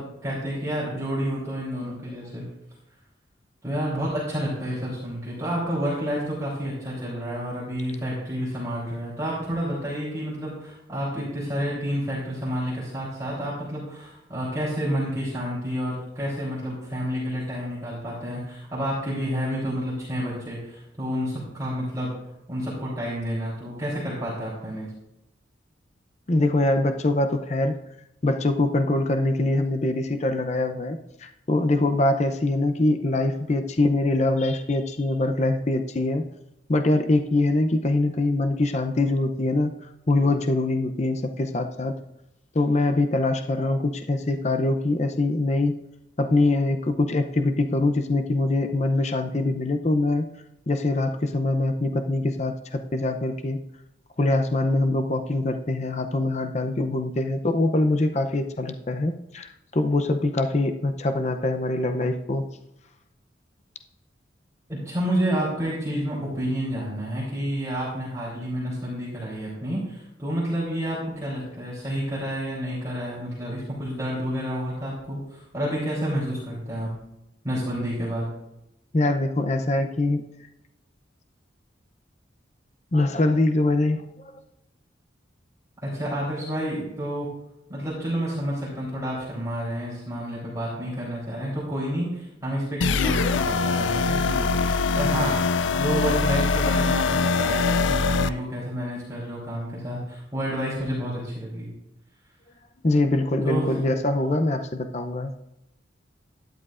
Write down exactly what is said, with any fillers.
कहते हैं कि यार जोड़ी हो तो इन दोनों के जैसे। तो यार बहुत अच्छा लगता है ये सब सुन के। तो आपका वर्क लाइफ तो काफ़ी अच्छा चल रहा है और अभी फैक्ट्री भी संभाल रहे हैं। तो आप थोड़ा बताइए कि मतलब आप इतने सारे तीन फैक्ट्री संभालने के साथ साथ आप मतलब अ, कैसे मन की शांति और कैसे मतलब फैमिली के लिए टाइम निकाल पाते हैं। अब आपके भी है भी तो मतलब छः बच्चे, तो उन सबका मतलब उन सबको टाइम देना तो कैसे कर पाते हैं आप मैनेज। देखो यार, बच्चों का तो खैर, बच्चों को कंट्रोल करने के लिए हमने बेबी सीटर लगाया हुआ है। तो देखो बात ऐसी है ना कि लाइफ भी अच्छी है, मेरी लव लाइफ भी अच्छी है, वर्क लाइफ भी अच्छी है। बट यार एक ये है ना कि कहीं ना कहीं मन की शांति जो होती है ना, वो भी बहुत जरूरी होती है इन सबके साथ साथ। तो मैं अभी तलाश कर रहा हूँ कुछ ऐसे कार्यों की, ऐसी नई अपनी एक कुछ एक्टिविटी करूँ जिसमें कि मुझे मन में शांति भी मिले। तो मैं जैसे रात के समय मैं अपनी पत्नी के साथ छत पे जा करके खुले आसमान में हम लोग वॉकिंग करते हैं, हाथों में हाथ डाल के घूमते हैं, तो वो पल मुझे काफी अच्छा लगता है। तो वो सब भी काफी अच्छा बनाता है हमारी लव लाइफ को। अच्छा, मुझे आपका एक चीज़ में ओपिनियन जानना है कि ये आपने हाल ही में नसबंदी कराई है अपनी, तो मतलब ये आपको क्या लगता है सही करा है या नहीं करा है, मतलब इसमें कुछ दर्द वगैरह हुआ था आपको और अभी कैसा महसूस करते हैं आप नसबंदी के बाद। यार देखो ऐसा है कि नसबंदी जो मैंने, अच्छा आदर्श भाई, तो मतलब चलो मैं समझ सकता हूँ थोड़ा आप शर्मा रहे हैं, इस मामले पे बात नहीं करना चाह रहे हैं, तो कोई नहीं, हम इस पे किसी और दिन बात कर लेंगे, ठीक है। पर हाँ, जो वर्क लाइफ के बारे में आपने बताया कि आप फैमिली को कैसे मैनेज कर रहे हो काम के साथ, वो एडवाइस मुझे बहुत अच्छी लगी। जी बिल्कुल तो बिल्कुल, जैसा होगा मैं आपसे बताऊंगा।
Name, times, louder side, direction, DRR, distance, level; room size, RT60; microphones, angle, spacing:
voice 1, 0.0-2.4 3.6-22.1 22.5-24.9 64.7-76.9 77.4-78.3 85.8-87.3 87.7-95.4 95.7-101.7 103.4-103.8, equal, 15° right, -8 dB, 3.4 m, -29 dB
voice 2, 26.3-27.8 28.2-36.3 36.7-39.7 40.1-42.0 42.5-45.8 46.2-50.3 50.7-53.6 54.2-62.5 78.9-80.2 82.9-84.0 102.8-105.3, left 2 dB, 35° left, 7 dB, 0.6 m, -23 dB
sound 1, 92.8-98.3, left 4 dB, 80° left, 0.4 m, -23 dB
12.0 x 11.0 x 2.5 m, 0.86 s
head